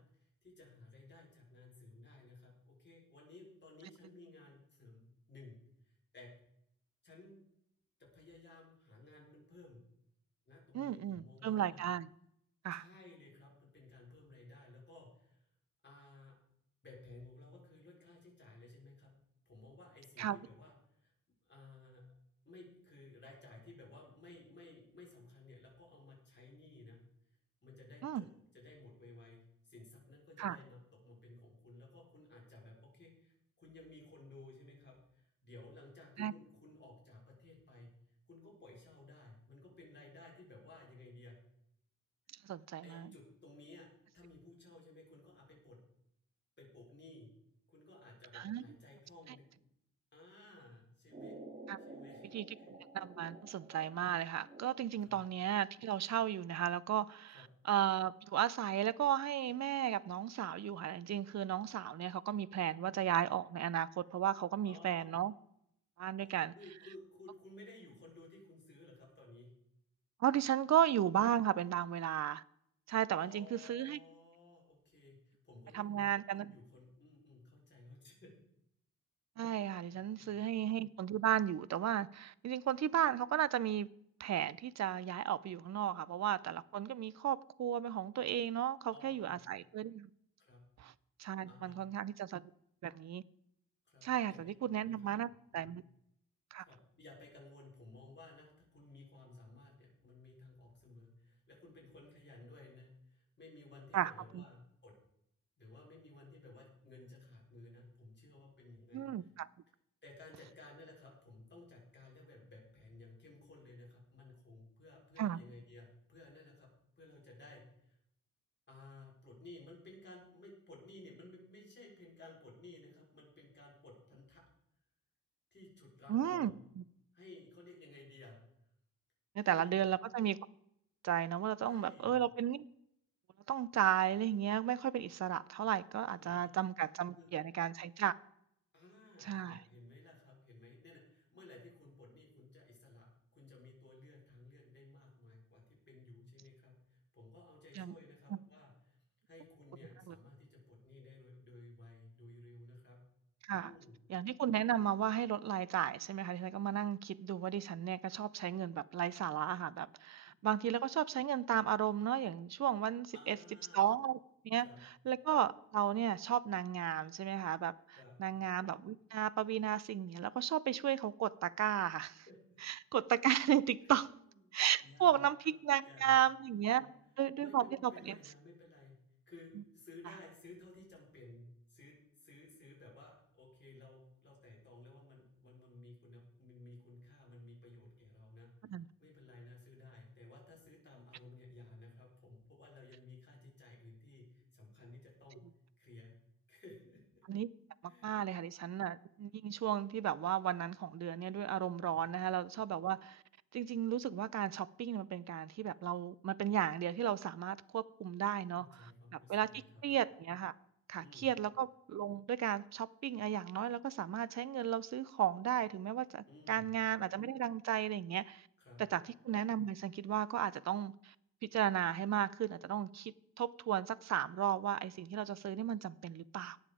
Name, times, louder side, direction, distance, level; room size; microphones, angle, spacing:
voice 1, 0.0-5.0 5.3-5.6 5.8-6.3 7.0-7.4 8.0-9.8 10.5-11.8 12.7-15.5 15.8-16.4 16.8-19.1 19.5-21.1 21.4-22.1 22.4-27.0 27.6-28.3 28.5-30.8 31.0-37.9 38.3-41.4 42.5-43.9 44.1-45.8 46.6-47.3 47.7-49.5 50.1-51.4 51.8-52.7 55.0-55.2 57.3-57.4 64.6-65.1 66.2-69.5 73.2-78.4 79.9-80.3 88.9-89.4 90.4-90.6 91.4-91.8 93.9-95.7 96.6-104.9 105.6-109.3 110.0-116.7 117.0-118.0 118.7-124.4 125.5-126.5 127.1-128.4 129.4-129.9 131.6-132.2 136.2-136.3 137.1-137.3 138.7-149.0 149.3-153.0 153.5-153.9 163.1-163.8 164.6-164.8 168.0-168.1 172.3-172.6 173.8-175.5 175.8-176.1 176.5-176.9 177.4-179.0 179.3-195.4 195.8-196.2 196.5-197.2 197.8-198.2 201.9-202.0 208.5-209.8 211.0-211.3 216.3-216.7 218.6-218.8, left 2 dB, 30° left, 4.4 m, -57 dB
voice 2, 10.7-12.1 12.6-12.8 20.2-20.4 28.0-28.2 30.4-30.6 36.2-36.3 42.4-43.1 48.3-48.6 51.7-51.8 52.3-52.4 52.9-65.3 66.0-66.5 70.2-72.4 72.9-74.0 75.7-76.5 79.4-83.9 84.2-90.1 90.8-90.9 91.2-92.4 92.8-93.2 94.0-95.8 96.5-96.6 103.9-104.4 108.9-109.5 115.2-115.4 126.1-126.5 129.4-130.4 131.0-132.6 133.5-138.1 139.2-139.6 147.8-147.9 150.1-150.2 153.4-153.7 154.1-163.4 163.7-164.2 164.4-164.7 165.1-167.7 168.2-172.3 172.6-174.1 174.5-176.9 177.2-178.1 188.6-188.9 197.3-197.5 198.0-203.2 203.5-208.7 209.1-210.5 210.9-218.4 218.9-221.1 221.5-226.6, right 11 dB, 55° right, 0.5 m, -34 dB
sound 1, 51.1-55.1, right 2 dB, 20° right, 1.8 m, -52 dB
17.5 x 7.2 x 4.9 m
wide cardioid pair, 145°, 34 cm